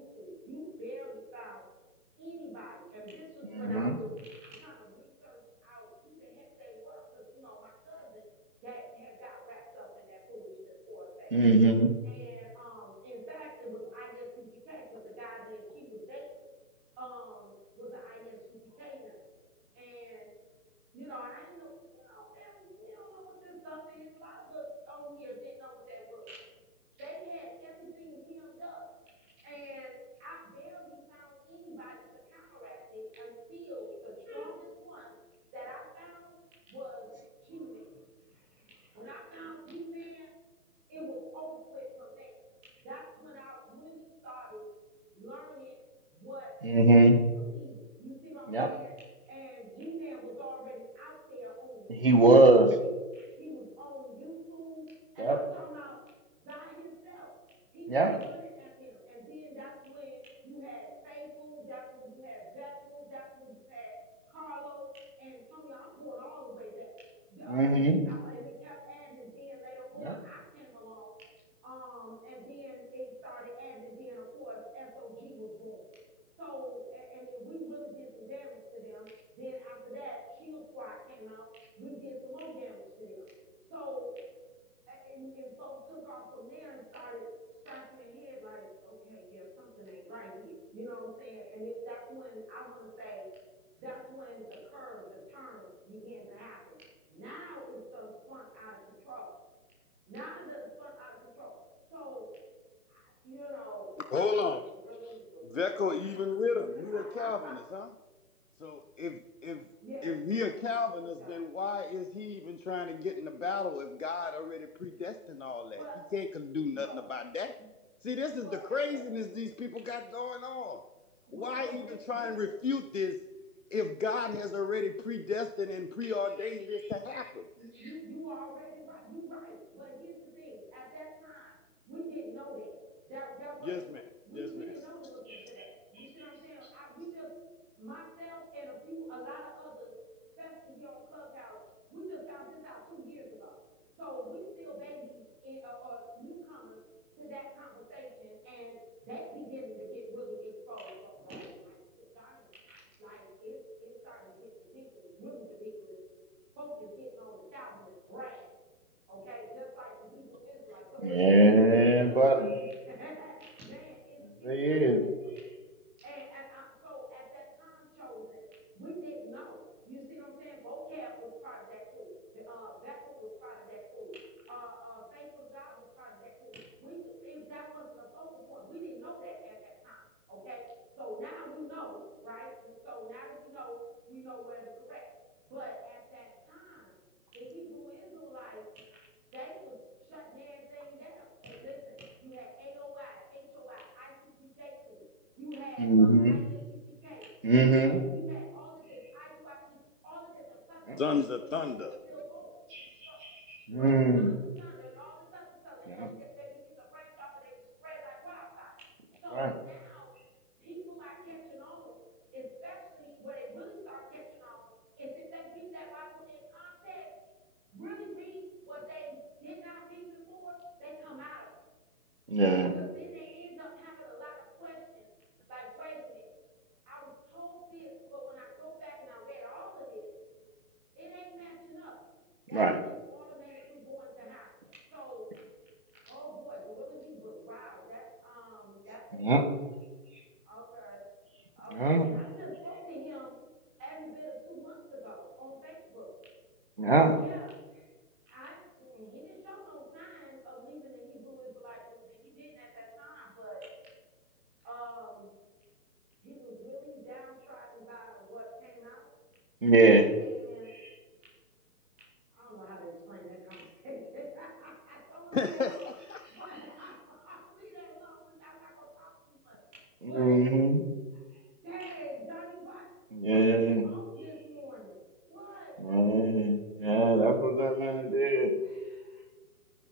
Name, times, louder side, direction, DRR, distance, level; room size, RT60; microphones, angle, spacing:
voice 1, 0.0-1.6 2.2-4.1 4.4-8.2 8.6-11.3 12.0-16.2 17.0-19.1 19.7-20.3 20.9-26.4 27.0-28.9 29.2-32.0 32.3-35.1 35.5-36.3 36.7-37.1 37.4-37.8 38.3-40.3 40.9-42.3 42.8-44.6 45.1-45.8 46.1-46.5 46.9-48.9 49.3-52.3 53.1-54.8 55.1-56.0 56.4-57.3 57.7-63.9 64.3-66.9 67.3-71.1 71.6-75.8 76.4-79.1 79.3-83.2 83.7-84.1 84.9-87.2 87.6-93.2 93.8-96.8 97.1-99.3 100.1-101.5 101.9-102.2 102.9-103.9 104.3-105.9 106.5-107.5 109.8-111.3 115.7-116.0 116.7-116.9 117.6-117.7 118.3-119.0 121.3-122.4 126.0-127.3 127.6-131.5 131.9-132.7 133.1-133.9 134.3-137.3 137.8-139.9 140.4-141.6 141.9-143.5 144.0-146.8 147.2-148.7 149.0-151.8 152.1-156.0 156.5-158.5 159.1-161.3 161.6-165.6 166.0-168.4 168.7-169.6 169.8-174.1 174.4-176.5 176.8-180.0 180.3-180.6 181.0-183.8 184.1-185.0 185.5-186.9 187.3-188.6 188.9-189.1 189.3-189.7 190.0-195.0 195.4-199.8 200.0-201.2 201.6-204.3 204.6-208.7 209.2-210.3 210.6-212.0 212.3-214.7 215.0-217.1 217.7-220.5 220.8-221.5 222.6-225.0 225.5-226.2 226.9-230.1 230.9-232.0 232.5-234.5 234.9-235.2 236.0-239.2 240.0-241.0 241.6-243.3 243.8-246.1 247.1-247.9 248.2-253.6 254.6-255.3 256.2-259.1 260.2-261.0 262.3-265.8 266.1-269.6 270.0-270.4 271.3-272.8 273.2-275.0 275.3-276.3 277.7-277.8 278.6-279.2, right 1 dB, 10° right, -8 dB, 3.2 m, -46 dB
voice 2, 3.5-4.0 11.3-12.0 46.6-47.2 48.5-48.7 51.9-52.8 55.2-55.4 57.9-58.2 67.5-68.0 70.0-70.1 161.0-162.5 164.4-165.0 195.8-196.4 197.4-198.0 200.9-201.0 203.7-204.4 205.9-206.1 209.3-209.5 222.3-222.7 232.5-232.8 239.2-239.5 241.7-242.1 246.8-247.2 259.6-260.1 270.0-270.8 273.1-273.9 275.8-278.5, right 2 dB, 35° right, 6 dB, 1.4 m, -23 dB
voice 3, 104.1-104.6 105.4-107.9 108.6-109.7 110.0-115.8 116.1-117.6 118.0-120.8 121.3-123.2 123.7-127.4 133.6-134.0 134.3-134.6 201.0-201.9 265.3-265.8 266.1-266.5, left 5 dB, 55° left, 8 dB, 0.7 m, -34 dB
13.5 x 9.4 x 5.8 m, 1.3 s
hypercardioid pair, 175°, 47 cm